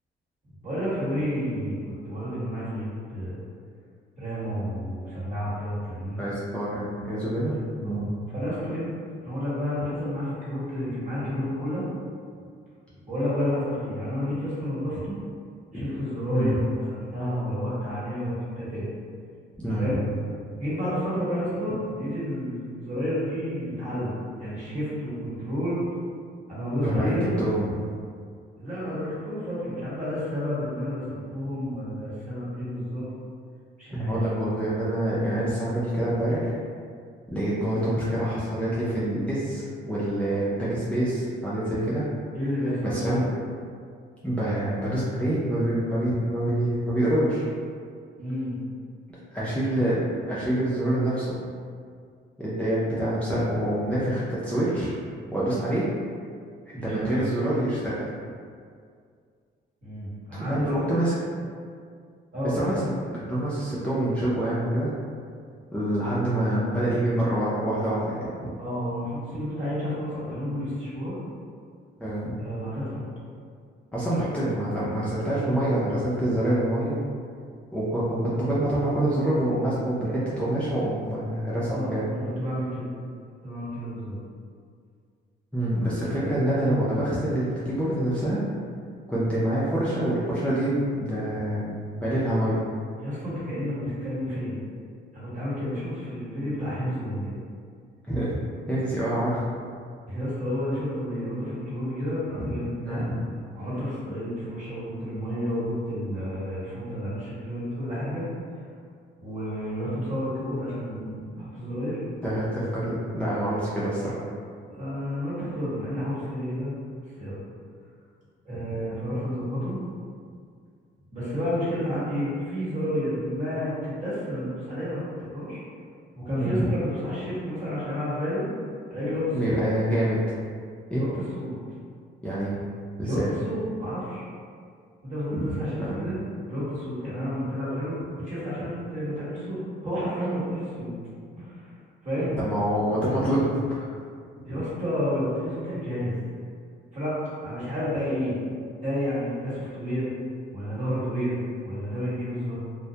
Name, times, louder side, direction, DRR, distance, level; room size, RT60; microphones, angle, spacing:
voice 1, 0.4-3.4 4.2-6.2 7.8-8.8 9.2-11.8 12.4-12.5 13.1-15.2 15.7-18.9 19.8-20.0 20.6-25.9 26.5-27.4 28.6-33.0 33.8-34.2 42.3-43.2 48.2-48.5 56.8-57.2 59.8-61.0 62.3-62.8 68.6-71.2 72.4-72.9 74.1-74.2 81.6-82.8 83.4-84.2 93.0-94.6 95.1-97.3 100.1-103.0 103.5-108.3 109.2-112.0 114.7-116.7 117.2-117.4 118.4-119.8 121.1-125.6 126.1-128.5 128.9-129.4 130.9-131.1 131.4-131.5 133.0-134.3 135.0-140.9 141.4-141.7 142.0-142.3 144.4-146.1 146.9-148.4 148.8-150.1 150.5-151.4 151.6-152.6, equal, 40° right, -10 dB, 1.3 m, -30 dB
voice 2, 6.2-8.1 15.7-15.8 16.3-16.6 19.6-19.9 26.8-27.1 27.4-27.7 33.9-36.5 37.3-42.1 42.8-43.3 44.2-47.4 49.3-51.3 52.4-54.9 55.3-55.9 56.7-58.0 60.3-61.1 62.4-62.8 63.1-64.9 65.7-68.5 72.0-72.3 73.9-77.0 77.7-82.1 85.5-88.4 89.1-91.8 92.0-92.6 98.0-98.4 98.7-99.4 102.4-102.5 102.8-103.2 112.2-114.2 126.4-126.7 129.3-130.2 130.9-131.0 132.2-132.6 133.0-133.3 135.3-136.1 142.2-143.6, right 1 dB, 5° left, -10 dB, 0.4 m, -26 dB
2.2 x 2.1 x 2.7 m, 2.1 s
cardioid pair, 90°, 20 cm